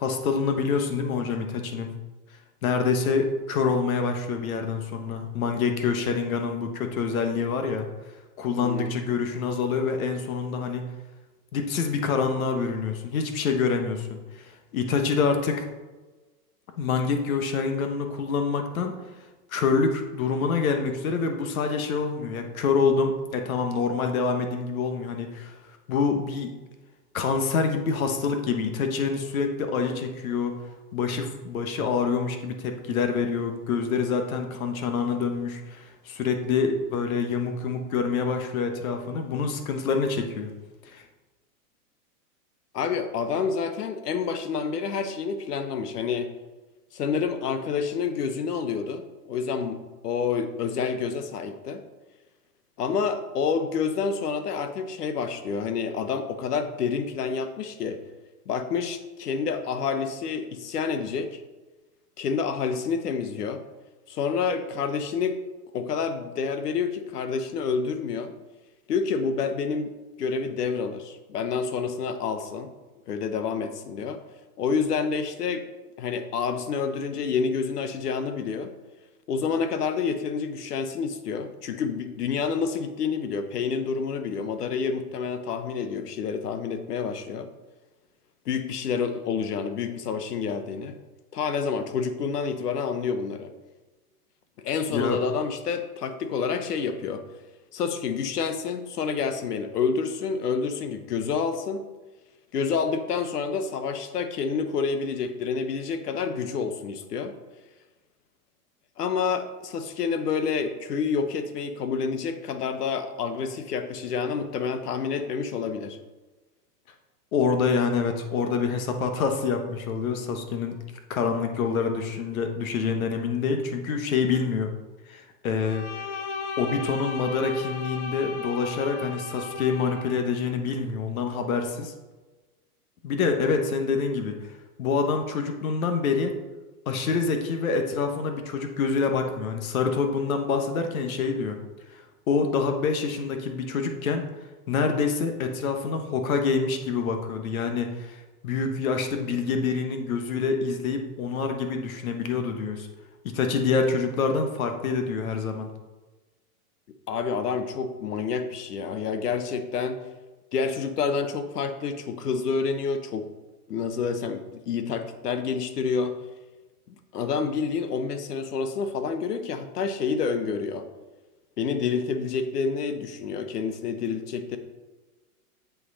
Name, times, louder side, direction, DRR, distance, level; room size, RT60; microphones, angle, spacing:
voice 1, 0.0-1.9 2.6-7.9 8.4-10.9 11.5-15.7 16.8-18.9 19.5-25.5 25.9-26.5 27.1-30.6 30.9-40.5 40.9-41.0 94.9-95.2 117.3-120.8 121.1-124.7 125.1-125.8 126.6-131.9 133.0-134.5 134.8-136.3 136.9-141.6 141.9-142.0 142.3-144.2 144.7-152.9 153.2-155.7, left 5 dB, 65° left, 5 dB, 1.4 m, -26 dB
voice 2, 8.6-9.0 42.7-46.3 46.9-51.8 52.8-58.0 58.5-61.4 62.2-63.6 64.1-65.4 65.7-68.3 68.9-69.9 70.2-72.7 73.1-74.2 74.6-75.6 76.0-78.7 79.3-87.5 88.5-90.9 91.3-93.5 94.6-97.2 97.7-101.8 102.5-107.4 109.0-116.0 157.1-160.0 160.5-163.3 163.7-166.1 166.9-170.9 171.6-174.6, left 5 dB, 90° left, 9 dB, 1.2 m, -28 dB
Bowed string instrument, 125.6-130.2, left 4 dB, 50° left, 0.8 m, -35 dB
7.8 x 5.9 x 4.1 m, 1.2 s
supercardioid pair, 160°, 45 cm